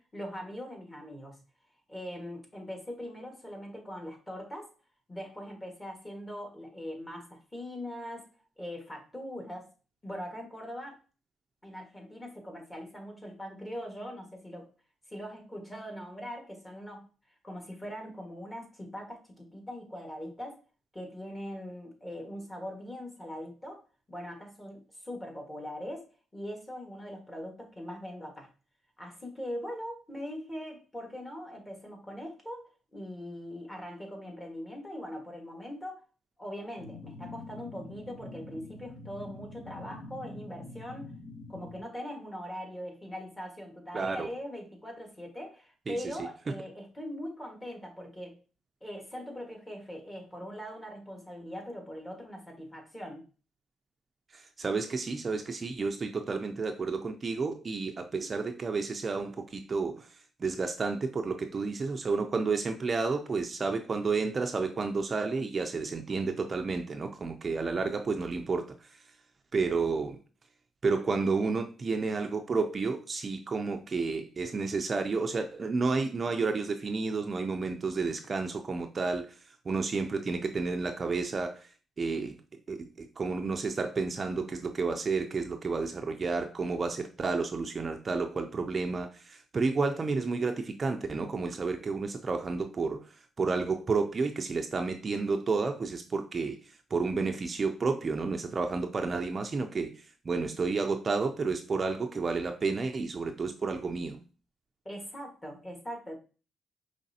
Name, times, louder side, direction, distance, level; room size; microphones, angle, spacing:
voice 1, 0.0-1.4 1.9-4.7 5.1-8.3 8.6-9.7 10.0-11.0 11.6-14.7 15.1-20.6 20.9-23.8 24.1-28.5 29.0-36.0 36.4-41.1 41.5-48.4 48.8-53.2 104.8-106.1, equal, 15° left, 1.5 m, -41 dB
sound 1, 36.8-41.8, left 2 dB, 55° left, 1.5 m, -45 dB
voice 2, 43.9-44.3 45.9-46.5 54.3-69.0 69.5-70.2 70.8-81.7 82.0-82.4 82.7-104.2, right 4 dB, 35° right, 0.4 m, -31 dB
5.1 x 3.2 x 2.7 m
cardioid pair, 90°, 0 cm